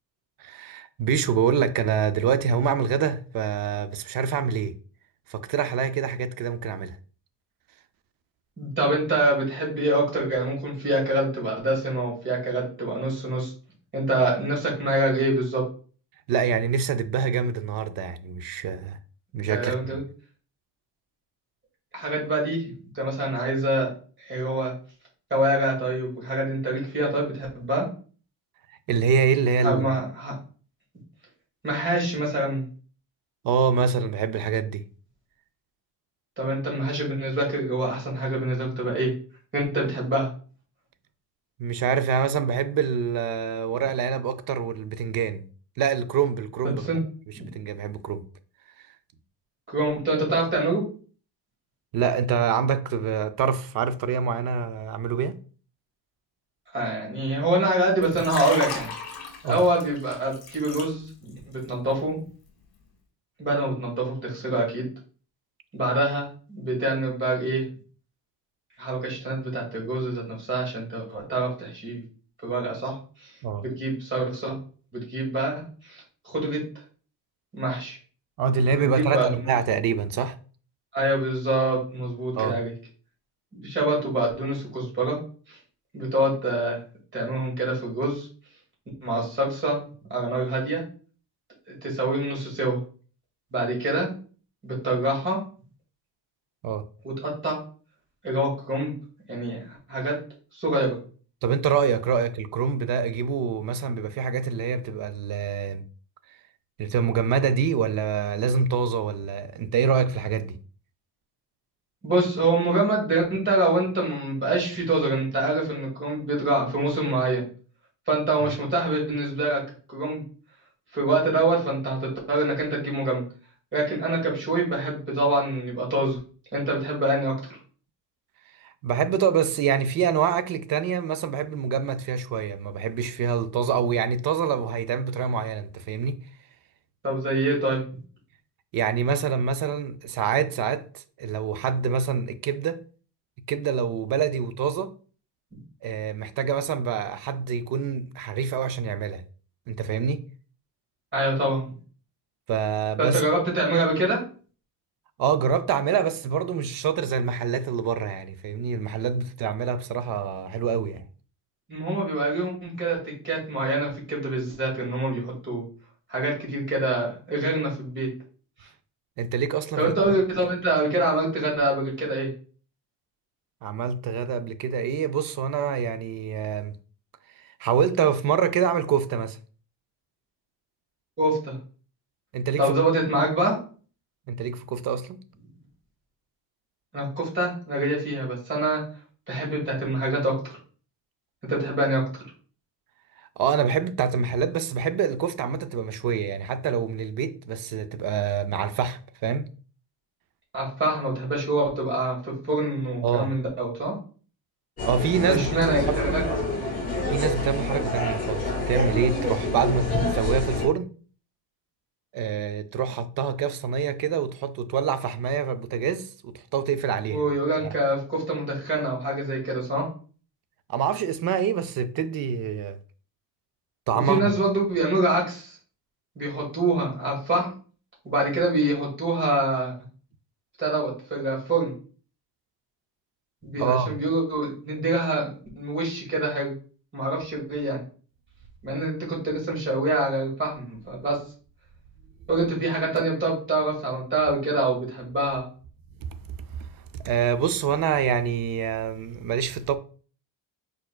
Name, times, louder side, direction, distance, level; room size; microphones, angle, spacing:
voice 1, 0.4-4.7 5.3-7.0 16.3-19.0 19.3-19.7 28.9-29.9 33.4-34.8 41.6-45.4 45.8-46.9 47.4-48.2 51.9-55.4 59.4-59.6 73.4-73.6 78.4-80.4 82.4-82.6 96.6-96.8 101.4-105.8 106.8-110.6 118.4-118.5 128.6-136.2 138.7-142.8 143.5-144.9 145.8-149.2 149.7-150.2 152.5-153.2 155.2-161.1 169.2-169.9 173.6-176.7 177.6-179.4 182.3-182.6 184.3-185.2 193.4-199.5 203.0-203.3 204.8-206.2 207.1-210.9 212.1-217.2 217.6-217.7 220.7-222.8 223.9-224.3 233.6-234.0 247.0-249.8, right 7 dB, 55° right, 0.5 m, -25 dB
voice 2, 8.6-13.5 13.9-15.6 19.5-20.0 21.9-22.6 22.9-23.9 24.2-24.7 25.3-27.9 29.6-30.4 31.6-32.6 36.4-39.1 39.5-40.3 46.9-47.0 49.7-50.8 56.7-58.9 59.4-62.2 63.4-64.9 65.7-67.6 68.8-72.0 72.4-73.0 73.2-73.3 73.6-74.6 74.9-76.6 77.5-78.0 78.7-79.3 80.9-82.7 83.5-85.2 85.5-85.6 85.9-86.8 87.1-88.3 89.0-89.8 90.1-90.8 91.7-92.8 93.5-94.1 94.6-95.4 97.0-97.6 98.2-98.9 99.3-100.2 100.5-101.0 112.0-117.4 118.1-119.6 119.9-120.2 120.9-123.2 123.7-126.2 126.5-127.3 137.0-137.8 151.1-151.6 153.0-154.2 161.7-165.6 166.1-168.1 169.8-172.3 181.2-181.5 182.6-183.5 186.9-188.8 189.3-190.6 191.5-192.2 200.5-203.9 205.3-206.2 217.1-219.9 224.1-225.6 226.2-227.5 228.0-229.7 230.6-231.7 233.4-236.5 236.9-237.8 238.6-241.2 242.3-245.5, right 2 dB, 25° right, 2.2 m, -25 dB
Liquid, 58.0-61.3 61.6-61.9, left 5 dB, 60° left, 1.6 m, -36 dB
sound 1, 204.8-210.7, left 2 dB, 20° left, 1.9 m, -27 dB
4.7 x 4.4 x 2.3 m
cardioid pair, 170°, 42 cm